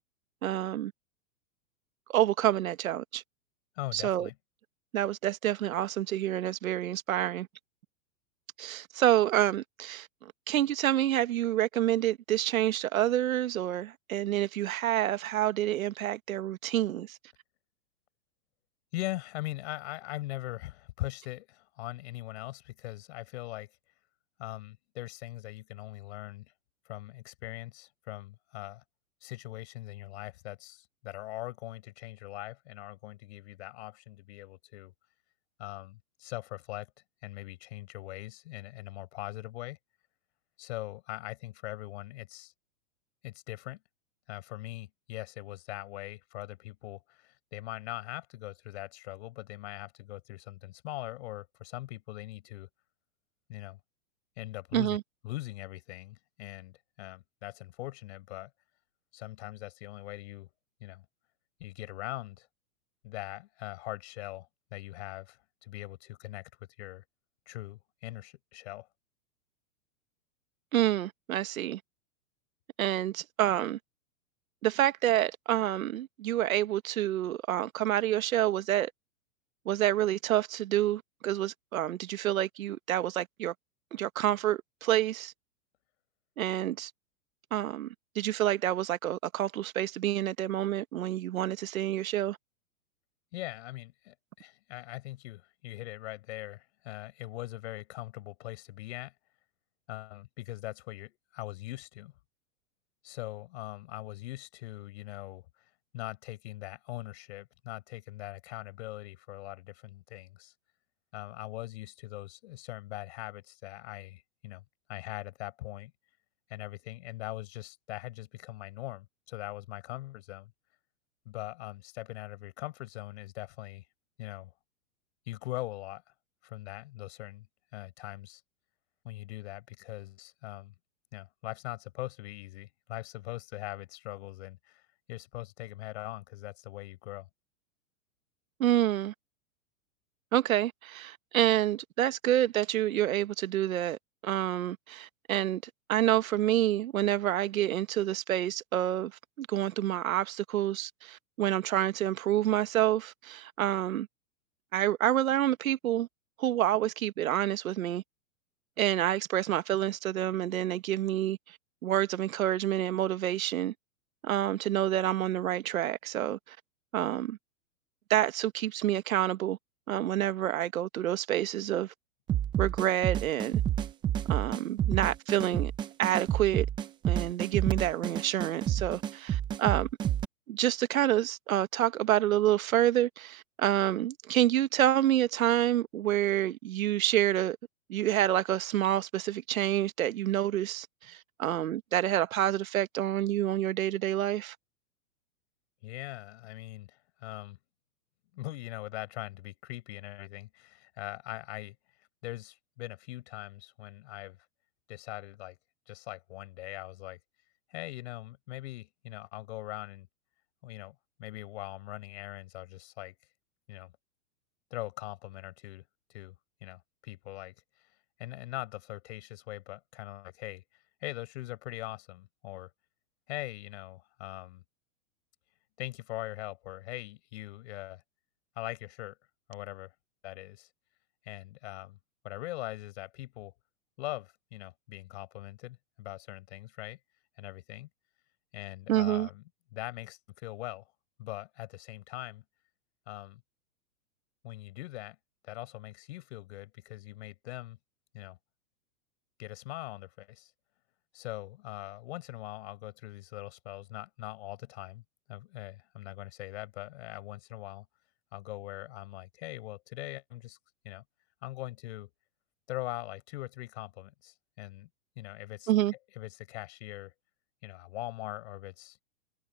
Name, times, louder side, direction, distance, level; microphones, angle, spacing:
voice 1, 0.4-0.9 2.1-3.2 3.9-4.3 4.9-7.5 8.6-17.2 54.7-55.0 70.7-71.8 72.8-73.8 74.6-78.9 79.6-83.5 83.9-85.3 86.4-86.9 87.5-87.9 88.1-92.4 138.6-139.1 140.3-144.0 144.2-145.6 145.9-149.1 149.4-154.1 154.7-156.1 156.4-158.0 158.8-161.6 161.8-163.7 164.2-166.6 166.9-167.4 168.1-169.6 169.9-171.9 172.6-173.6 174.3-175.7 176.0-176.6 177.1-179.9 180.5-187.6 187.9-194.5 238.9-239.3 265.7-265.9, right 13 dB, 75° right, 1.5 m, -28 dB
voice 2, 3.7-4.3 18.9-23.7 24.4-26.5 26.9-28.8 29.2-34.9 35.6-36.9 37.2-39.8 40.6-42.5 43.2-43.8 44.3-52.7 53.5-53.8 54.4-55.0 55.2-58.5 59.1-60.5 60.8-61.0 61.6-62.5 63.0-66.5 66.8-67.0 67.5-68.9 93.3-99.1 99.9-102.1 103.0-105.5 105.9-110.5 111.1-114.6 114.9-115.9 116.5-120.5 121.3-123.8 124.2-124.5 125.3-126.0 126.4-127.5 127.7-128.4 129.0-130.7 131.1-137.3 195.8-197.6 198.3-201.8 202.2-204.4 204.9-205.6 205.9-207.2 207.7-210.1 210.6-213.1 213.7-213.9 214.7-216.4 216.6-217.5 218.2-220.6 221.0-222.7 223.3-224.6 225.8-228.0 228.6-229.2 229.5-229.9 230.2-230.7 231.2-232.0 232.2-233.5 234.0-237.0 237.4-237.9 238.5-239.4 239.7-240.9 241.2-242.4 243.1-243.4 244.4-245.2 245.4-247.8 248.1-248.4 249.4-250.5 251.1-255.0 255.3-257.9 258.3-260.6 260.8-261.0 261.4-262.1 262.7-264.9 265.2-265.7 266.2-267.1 267.6-269.0, left 17 dB, 50° left, 7.7 m, -41 dB
sound 1, 172.3-180.2, right 10 dB, 10° right, 0.6 m, -29 dB
hypercardioid pair, 155°, 42 cm